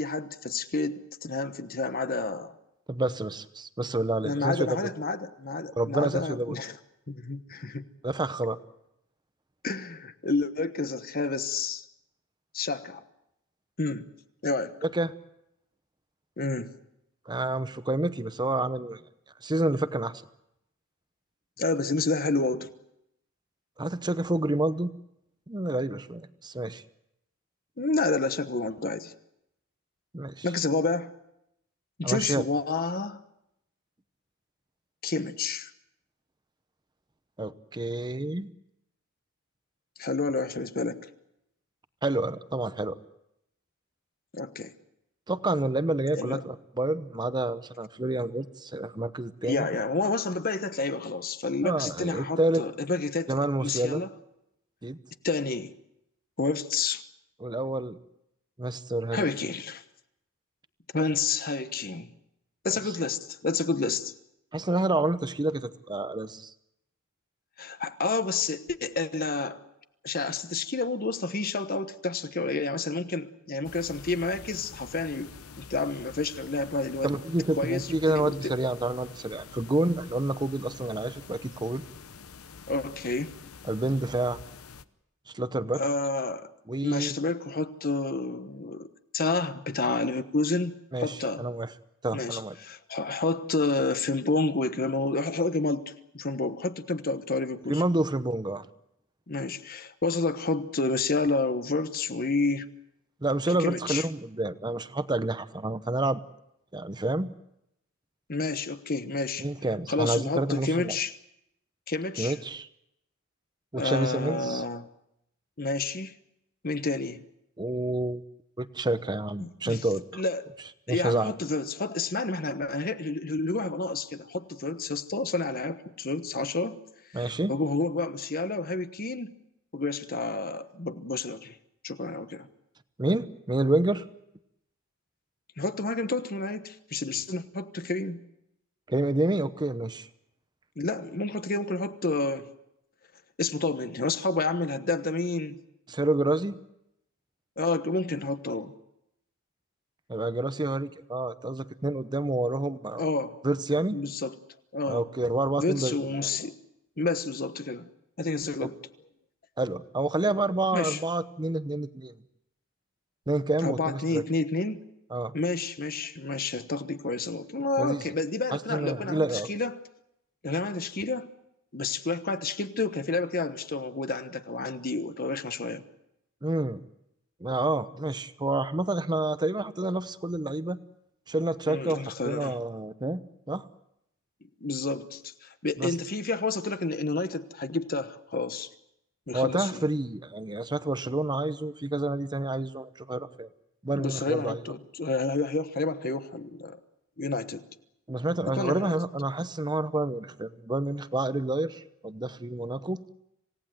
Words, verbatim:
حد في تشكيله توتنهام في الدفاع ما عدا طب بس بس بس بس بالله عليك ما عدا سانشو ده ما عدا ما عدا ما ربنا سانشو ده عدا دفع خرا المركز الخامس شاكا. امم ايه رايك؟ اوكي امم آه مش في قائمتي بس هو عامل السيزون اللي فات كان احسن. اه بس الموسم ده حلو برضه. حاطط تشاكا فوق ريمالدو غريبه شويه بس ماشي. لا لا لا شاكا برضه عادي. ماشي المركز الرابع جوشوا كيميتش. اوكي حلو ولا وحش بالنسبه لك؟ حلو طبعا حلو. اوكي اتوقع ان اللعيبه اللي جايه كلها تبقى في بايرن ما عدا مثلا فلوريان فيرتس هيبقى في المركز الثاني. يا يا هو مثلا بقى ثلاث لعيبه خلاص فالمركز آه الثاني هحط الباقي ثلاث جمال موسيالا اكيد. الثاني ويفتس والاول مستر هاري كين برنس هاري كين. That's a good list. That's a good list. حاسس ان احنا لو عملنا تشكيله كانت هتبقى لذيذ. اه بس ال عشان اصل التشكيله برضه وسط في شوت اوت بتحصل كده يعني مثلا ممكن يعني ممكن مثلا في مراكز حرفيا بتاع ما فيش غير لاعب واحد اللي هو كويس. في كده نودي سريعا تعالى نودي سريعا في الجون احنا قلنا كوبيل اصلا العاشر فاكيد كوبيل. اوكي قلبين دفاع شلاتربرج آه و ماشي شلاتربرج وحط تاه بتاع ليفركوزن. ماشي انا موافق تاه انا موافق. حط فريمبونج وجريمالدو حط جريمالدو وفريمبونج حط التيم بتاع بتاع ليفركوزن جريمالدو وفريمبونج اه ماشي. وصلك حط موسيالا وفيرتس و لا موسيالا وفيرتس خليهم قدام. انا مش هحط اجنحه فهنلعب يعني فاهم. ماشي اوكي ماشي خلاص نحط كيميتش كيميتش وتشافي سيمنز آه ماشي. مين تاني؟ وتشاكا يا عم مش انت قلت لا يعني حط فيرتس حط اسمعني ما احنا اللي هو هيبقى ناقص كده. حط فيرتس يا اسطى صانع العاب حط فيرتس عشرة ماشي. هو هو بقى موسيالا وهاري كين والجريس بتاع بوسلر. شكرا قوي كده. مين مين الوينجر؟ نحط مهاجم توتنهام عادي مش بس نحط كريم كريم اديمي. اوكي ماشي. لا ممكن نحط كده ممكن نحط اسمه طبعا انت اصحابه يا عم الهداف ده مين؟ سيرو جراسي. اه ممكن نحطه يبقى جراسي وهاري كين. اه انت قصدك اتنين قدام ووراهم اه فيرتس يعني بالظبط. اه اوكي اربعة اربعة فيرتس وموسي بس بالظبط كده هتيجي السكوت حلو او خليها بقى أربعة أربعة اتنين اتنين اتنين اتنين كام؟ أربعة اتنين اتنين اتنين اه ماشي ماشي ماشي هتاخدي كويسه برضه. اوكي بس دي بقى لو كنا عندنا تشكيله لو كان عندنا تشكيله بس كل واحد تشكيلته وكان في لعبه كده مش موجوده عندك او عندي وتواريخنا شويه. امم اه ماشي. هو عامه احنا تقريبا حطينا نفس كل اللعيبه شلنا تشاكا وحطينا صح بالظبط. انت في في خلاص قلت لك ان يونايتد هتجيب تاه خلاص. هو تاه فري يعني سمعت برشلونه عايزه في كذا نادي تاني عايزه نشوف هيروح فين. بس هيروح هيروح هيروح يونايتد. انا سمعت انا غالبا انا حاسس ان هو هيروح بايرن ميونخ. بايرن ميونخ باع إيريك داير وده فري موناكو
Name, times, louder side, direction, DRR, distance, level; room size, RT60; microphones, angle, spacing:
voice 1, 0.0-2.5 4.2-6.8 7.1-7.8 9.6-11.8 12.5-13.0 13.8-14.1 14.4-14.8 16.4-16.7 21.6-22.7 27.8-29.1 30.4-31.1 32.0-33.2 35.0-35.7 40.0-41.0 44.3-44.7 46.1-46.4 49.4-53.3 53.6-54.1 55.2-55.7 56.4-57.0 59.1-59.8 60.9-62.1 62.6-64.1 67.6-69.6 70.0-77.2 77.6-78.3 82.7-83.3 85.8-86.5 86.8-88.9 89.1-91.4 92.1-97.8 99.3-102.7 103.6-104.0 108.3-109.4 109.9-111.1 111.9-112.3 113.7-114.9 115.6-116.1 116.6-117.2 119.4-119.8 120.1-120.4 120.9-126.8 127.1-129.3 129.7-131.5 131.8-132.5 135.6-138.2 140.8-142.5 143.4-145.6 147.6-148.7 153.0-153.4 153.9-154.4 154.7-155.0 155.6-156.6 157.0-157.9 158.2-158.8 160.7-161.0 163.6-164.8 165.3-169.8 170.4-171.3 171.7-175.8 181.7-182.6 184.6-188.7 189.3-189.8 193.9-196.8 197.2-197.6 198.6-198.9, left 3 dB, 45° left, 11 dB, 1.1 m, -29 dB
voice 2, 2.9-4.7 5.8-6.6 8.0-8.6 14.9-15.1 17.3-19.0 19.4-20.2 23.8-24.9 25.5-26.8 30.1-30.5 32.0-32.4 37.4-38.5 42.0-43.0 45.3-49.7 51.6-52.6 53.3-54.0 54.8-55.0 57.4-58.0 58.6-59.3 64.5-66.5 77.0-81.8 83.6-84.4 85.3-85.8 86.7-87.1 90.9-91.7 92.0-92.5 97.7-98.7 103.2-106.2 106.7-107.3 109.4-110.9 112.2-112.7 113.7-114.6 117.6-118.2 118.6-120.2 120.9-121.3 127.1-127.5 133.0-134.1 138.9-140.1 145.9-146.6 150.1-153.1 153.4-154.0 154.9-155.9 158.6-158.7 159.6-162.1 163.3-164.2 165.1-165.3 167.8-168.0 168.5-169.5 176.4-176.8 177.4-180.8 181.3-183.2 183.5-183.7 185.8-185.9 189.3-193.5 193.8-194.6 198.1-203.0, right 2 dB, 20° right, 13 dB, 0.8 m, -29 dB
sound 1, 73.6-84.8, left 5 dB, 85° left, 0.9 m, -47 dB
27.0 x 17.5 x 7.7 m, 0.82 s
head